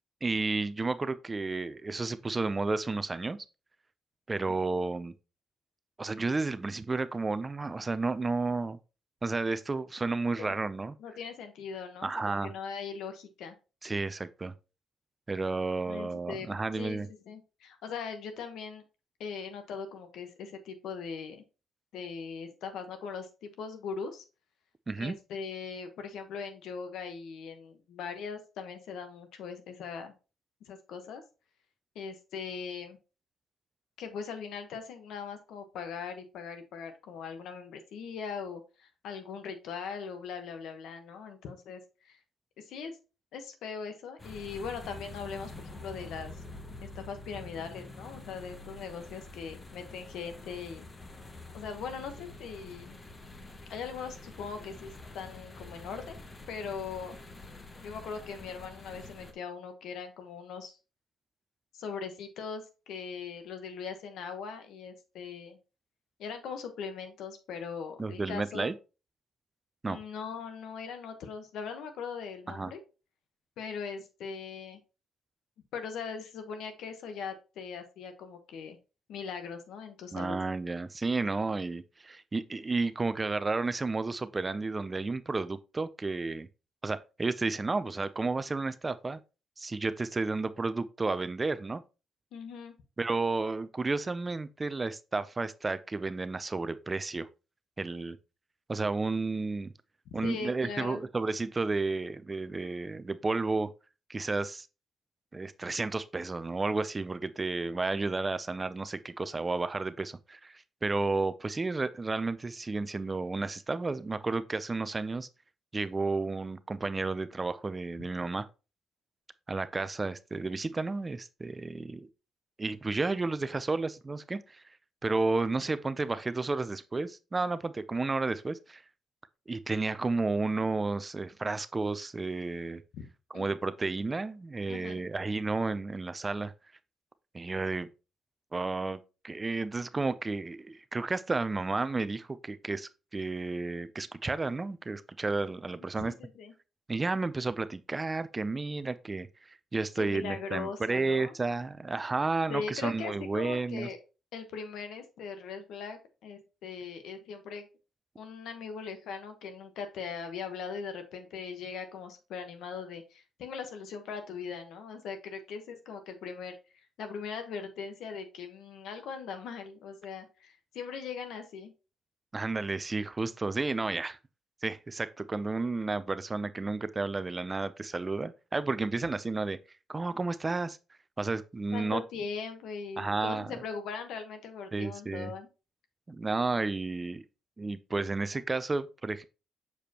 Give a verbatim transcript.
Y yo me acuerdo que eso se puso de moda hace unos años, pero, o sea, yo desde el principio era como, no, ma- o sea, no, no, o sea, esto suena muy raro, ¿no? No tiene sentido, ¿no? O sea, como que no Ajá, hay lógica. sí, exacto. Pero, Este, ajá, dime, sí, dime. sí, sí. O sea, yo también eh, he notado como que es ese tipo de, de estafas, ¿no? Como los tipos gurús. Ujú, Este, por ejemplo, en yoga y en varias también se dan mucho es- esa, esas cosas. Este, que pues al final te hacen nada más como pagar y pagar y pagar como alguna membresía o algún ritual o bla, bla, bla, bla, ¿no? Entonces, sí es, es feo eso. Y bueno, también hablemos, por ejemplo, de las estafas piramidales, ¿no? O sea, de estos negocios que meten gente y, o sea, bueno, no sé si hay algunos, supongo que sí están como en orden, pero yo me acuerdo que mi hermano una vez se metió a uno que eran como unos sobrecitos que los diluías en agua y este, y eran como suplementos, pero ¿los el del caso, MetLife? No, no, no eran otros, la verdad no me acuerdo del ajá, nombre, pero este, pero o sea, se suponía que eso ya te hacía como que milagros, ¿no? En tu salud. ah, ya, sí, ¿no? Y, y, y, y como que agarraron ese modus operandi donde hay un producto que, o sea, ellos te dicen, no, pues, ah, ¿cómo va a ser una estafa si yo te estoy dando producto a vender, ¿no? Ujú. Pero curiosamente la estafa está que venden a sobreprecio. El, o sea, un, un Sí, ese claro. sobrecito de, de, de, de polvo quizás es trescientos pesos, ¿no? O algo así, porque te va a ayudar a sanar no sé qué cosa o a bajar de peso. Pero pues sí, re- realmente siguen siendo unas estafas. Me acuerdo que hace unos años llegó un compañero de trabajo de, de mi mamá a la casa este, de visita, ¿no? Este, y, y, pues ya yo los dejé a solas, no sé qué. Pero no sé, ponte, bajé dos horas después. No, no, ponte, como una hora después. Y tenía como unos eh, frascos eh, como de proteína Ujú. eh, ahí, ¿no? En, en la sala. Y yo de, "Ok". Entonces como que creo que hasta mi mamá me dijo que, que, es, que, que escuchara, ¿no? Que escuchara a la a la persona Sí, esta. sí, sí. Y ya me empezó a platicar que mira, que yo Qué estoy en esta milagroso, ¿no? empresa, ajá, ¿no? Sí, Que creo son que muy así como buenos. que el primer este red flag este es siempre un amigo lejano que nunca te había hablado y de repente llega como súper animado de tengo la solución para tu vida, ¿no? O sea, creo que ese es como que el primer, la primera advertencia de que mm, algo anda mal, o sea, siempre llegan así. Ándale, sí, justo, sí, no, ya. Sí, exacto. Cuando una persona que nunca te habla de la nada te saluda. Ay, porque empiezan así, ¿no? De, ¿cómo, cómo estás? O sea, Tanto no, tiempo y como si se ajá, preocuparan realmente por ti sí, un sí. montón. No, y, y pues en ese caso, por ejemplo.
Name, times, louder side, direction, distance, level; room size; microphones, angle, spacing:
voice 1, 0.2-3.4 4.3-5.1 6.0-8.8 9.2-10.9 12.0-12.5 13.8-14.5 15.3-17.1 24.9-25.1 68.0-68.7 69.8-70.0 72.5-72.7 80.1-86.5 86.8-89.2 89.6-91.8 93.0-97.3 97.8-98.2 98.7-99.7 100.1-103.7 104.1-104.7 105.3-115.3 115.7-118.5 119.5-122.1 122.6-124.6 125.0-128.8 129.5-132.8 133.3-136.5 137.3-137.9 138.5-146.1 146.9-153.9 172.3-174.2 174.6-179.6 179.9-180.8 181.2-182.0 183.0-183.5 184.7-185.3 186.1-187.2 187.6-189.2, right 3 dB, 25° right, 0.5 m, -32 dB
voice 2, 11.0-13.6 15.8-16.5 16.8-18.8 19.2-21.4 21.9-24.2 25.0-30.1 30.7-31.2 31.9-33.0 34.0-42.2 42.6-42.9 43.3-46.3 46.8-50.9 51.5-53.0 53.7-56.2 56.5-57.2 57.8-60.8 61.7-65.6 66.2-68.7 69.8-72.8 73.6-74.8 75.7-78.8 79.1-80.4 92.3-92.7 100.1-101.0 132.9-133.1 133.3-133.5 134.7-135.0 145.8-146.5 150.0-151.3 152.5-154.0 154.3-157.7 158.2-171.7 181.7-185.5, left 6 dB, 80° left, 1.2 m, -40 dB
sound 1, 44.2-59.3, left 2 dB, 30° left, 1.1 m, -47 dB
6.8 x 4.9 x 2.9 m
cardioid pair, 90°, 0 cm